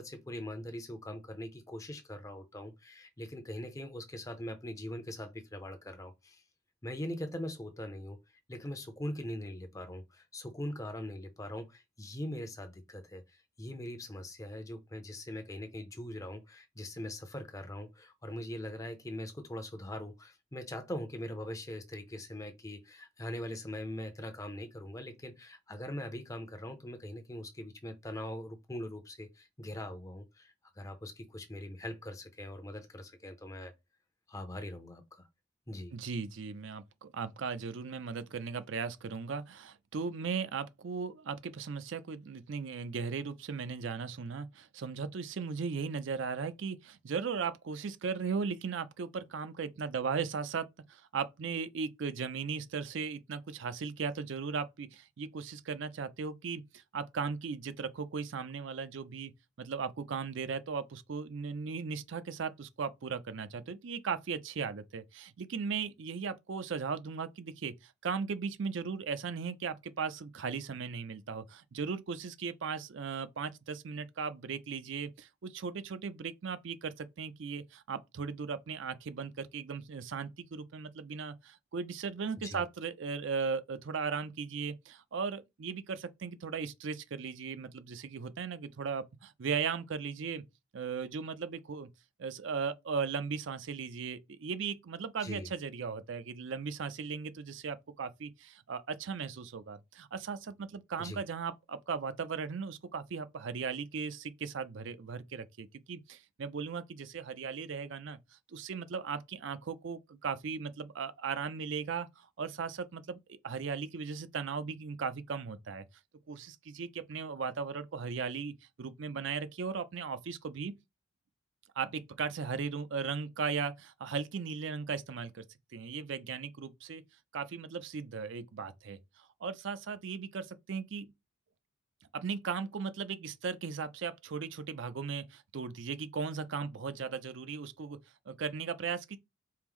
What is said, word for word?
से पूरी ईमानदारी से वो काम करने की कोशिश कर रहा होता हूँ, लेकिन कहीं न कहीं उसके साथ मैं अपने जीवन के साथ भी खिलवाड़ कर रहा हूँ। मैं ये नहीं कहता मैं सोता नहीं हूँ, लेकिन मैं सुकून की नींद नहीं ले पा रहा हूँ, सुकून का आराम नहीं ले पा रहा हूँ, ये मेरे साथ दिक्कत है। ये मेरी समस्या है जो मैं जिससे मैं कहीं न कहीं जूझ रहा हूँ, जिससे मैं सफ़र कर रहा हूँ और मुझे ये लग रहा है कि मैं इसको थोड़ा सुधारूँ। मैं चाहता हूँ कि मेरा भविष्य इस तरीके से मैं कि आने वाले समय में मैं इतना काम नहीं करूँगा, लेकिन अगर मैं अभी काम कर रहा हूँ, तो मैं कहीं न कहीं उसके बीच में तनाव रू पूर्ण रूप से घिरा हुआ हूँ। अगर आप उसकी कुछ मेरी हेल्प कर सकें और मदद कर सकें, तो मैं आभारी रहूँगा आपका। जी। जी, जी, मैं आपको आपका ज़रूर मैं मदद करने का प्रयास करूँगा। तो मैं आपको आपकी प समस्या को इत इतने ग गहरे रूप से मैंने जाना, सुना, समझा तो इससे मुझे यही नज़र आ रहा है कि ज़रूर आप कोशिश कर रहे हो लेकिन आपके ऊपर काम का इतना दबाव है, साथ-साथ आपने एक ज़मीनी स्तर से इतना कुछ हासिल किया तो ज़रूर आप ये कोशिश करना चाहते हो कि आप काम की इज़्ज़त रखो, कोई सामने वाला जो भी मतलब आपको काम दे रहा है तो आप उसको नि नि निष्ठा के साथ उसको आप पूरा करना चाहते हो, तो ये काफ़ी अच्छी आदत है। लेकिन मैं यही आपको सुझाव दूँगा कि देखिए, काम के बीच में ज़रूर ऐसा नहीं है कि आपके पास खाली समय नहीं मिलता हो। ज़रूर कोशिश कीजिए पाँच अ, पाँच दस मिनट का आप ब्रेक लीजिए। उस छोटे-छोटे ब्रेक में आप ये कर सकते हैं कि ये आप थोड़ी दूर अपनी आँखें बंद करके एकदम स शांति के रूप में मतलब बिना कोई डिस्टर्बेंस के जी। साथ र अ अ, थोड़ा आराम कीजिए और ये भी कर सकते हैं कि थोड़ा स्ट्रेच कर लीजिए मतलब जैसे कि होता है ना कि थोड़ा व्यायाम कर लीजिए अ, जो मतलब एक हो अस अ अ, लंबी साँसें लीजिए। ये भी एक मतलब काफ़ी जी। अच्छा ज़रिया होता है कि लंबी साँसें लेंगे तो जिससे आपको काफ़ी अ, अच्छा महसूस होगा। और साथ-साथ मतलब काम का जी। जहाँ आप आपका वातावरण है ना, उसको काफ़ी आप हरियाली के से के साथ भरे भर के रखिए क्योंकि मैं बोलूँगा कि जैसे हरियाली रहेगा ना, तो उससे मतलब आपकी आँखों को क काफ़ी मतलब अ, आराम मिलेगा और साथ-साथ मतलब ए हरियाली की वज़ह से तनाव भी किन काफ़ी कम होता है। तो कोशिश कीजिए कि अपने वातावरण को हरियाली रूप में बनाए रखिए और अपने ऑफ़िस को भी आप एक प्रकार से हरे रू रंग का या हल्के नीले रंग का इस्तेमाल कर सकते हैं। ये वैज्ञानिक रूप से काफ़ी मतलब सिद्ध एक बात है। और साथ-साथ ये भी कर सकते हैं कि अपने काम को मतलब एक स्तर के हिसाब से आप छोटे-छोटे भागों में तोड़ दीजिए कि कौन-सा काम बहुत ज़्यादा ज़रूरी है, उसको अ, करने का प्रयास की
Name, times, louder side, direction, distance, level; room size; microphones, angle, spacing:
voice 1, 0.0-6.4 6.8-8.2 8.5-33.7 34.3-35.3 35.7-35.9 82.4-82.6 95.2-95.5 101.0-101.2, left 1 dB, 15° left, 0.5 m, -42 dB
voice 2, 35.9-59.3 59.6-90.4 90.7-91.9 92.2-108.2 108.5-115.8 116.3-120.7 121.8-125.4 125.7-127.0 127.3-131.1 132.1-138.0 138.3-139.2, right 5 dB, 65° right, 0.4 m, -37 dB
4.5 x 2.0 x 3.5 m
head